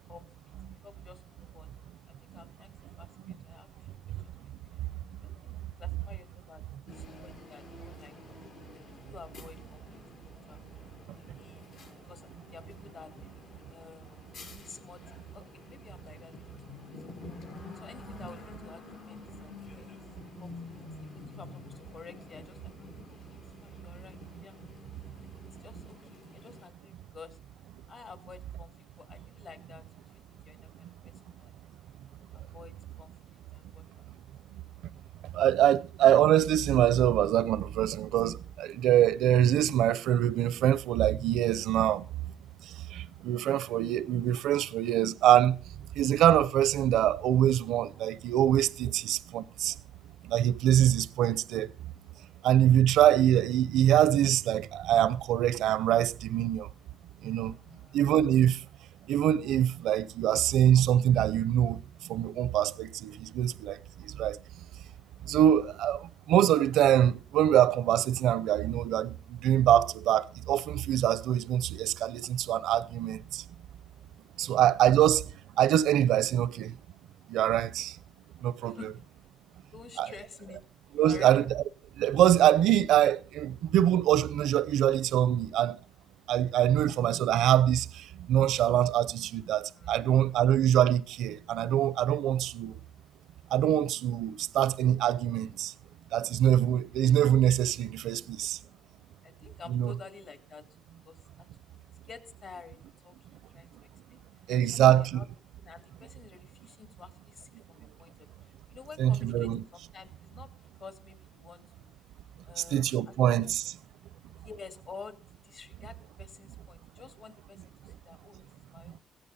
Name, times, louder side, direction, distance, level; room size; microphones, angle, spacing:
voice 1, 0.8-1.8 2.3-3.8 4.1-4.2 5.2-6.6 6.9-8.4 8.7-9.8 10.5-10.6 11.2-11.7 12.1-14.2 14.5-16.5 17.7-19.9 20.4-20.8 21.1-24.6 25.2-27.4 27.9-28.7 29.0-31.5 32.3-34.0 57.3-58.0 74.1-74.6 78.6-79.0 79.7-80.6 80.9-81.5 89.7-90.5 99.2-100.6 101.1-101.2 101.7-104.2 104.6-105.3 105.6-108.3 108.7-111.9 112.5-113.5 114.4-115.2 115.4-118.4 118.7-119.0, left 5 dB, 60° left, 2.3 m, -51 dB
sound 1, 6.9-26.7, left 4 dB, 85° left, 7.2 m, -49 dB
voice 2, 35.3-42.0 42.9-45.6 46.0-49.7 50.3-51.7 52.4-56.7 57.2-57.5 57.9-58.6 59.1-61.8 62.1-63.8 64.0-64.4 65.3-66.0 66.3-69.1 69.4-73.4 74.4-75.2 75.6-76.7 77.3-77.9 78.4-78.8 80.0-80.1 80.9-81.6 82.0-85.8 86.3-87.9 88.3-92.7 93.5-95.7 96.1-98.6 99.7-99.9 104.5-105.2 109.0-109.6 112.7-113.7, right 11 dB, 85° right, 0.6 m, -24 dB
15.5 x 14.5 x 4.2 m
cardioid pair, 90°, 0 cm